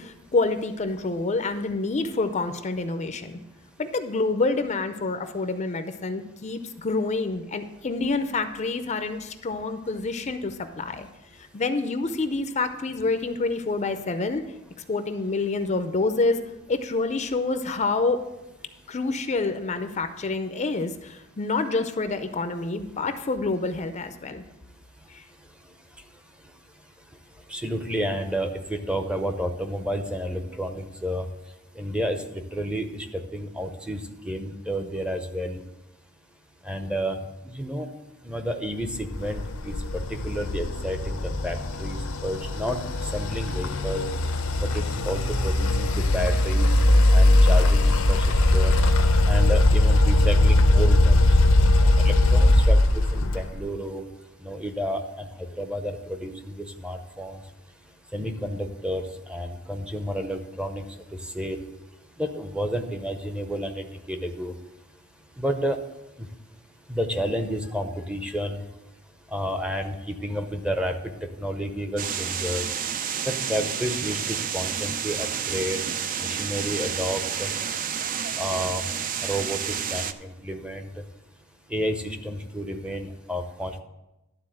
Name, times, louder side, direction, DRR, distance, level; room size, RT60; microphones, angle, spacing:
voice 1, 0.0-3.4 3.8-11.1 11.5-14.4 14.9-16.4 16.7-18.2 18.9-24.4 25.1-25.2, left 3 dB, 35° left, 9 dB, 0.5 m, -27 dB
voice 2, 27.5-31.2 31.8-33.1 33.3-34.0 34.2-35.6 36.7-37.2 37.4-37.9 38.2-38.9 39.2-39.7 40.1-41.2 41.4-42.0 42.2-42.8 43.1-44.0 44.6-46.7 47.1-48.2 48.5-48.7 49.3-51.2 51.8-52.8 53.1-54.0 54.4-55.3 55.6-57.4 58.1-59.0 59.3-60.8 61.3-61.6 62.2-64.5 65.4-65.8 66.9-68.6 69.3-71.0 71.4-72.6 73.3-75.8 76.3-77.5 78.4-78.8 79.3-79.6 79.9-80.1 80.4-80.8 81.7-83.8, equal, 5° right, 6 dB, 0.7 m, -30 dB
sound 1, 39.1-53.6, left 1 dB, 90° left, 0.8 m, -20 dB
sound 2, 72.0-80.1, right 8 dB, 45° right, 0.5 m, -30 dB
11.5 x 4.0 x 7.6 m, 0.96 s
head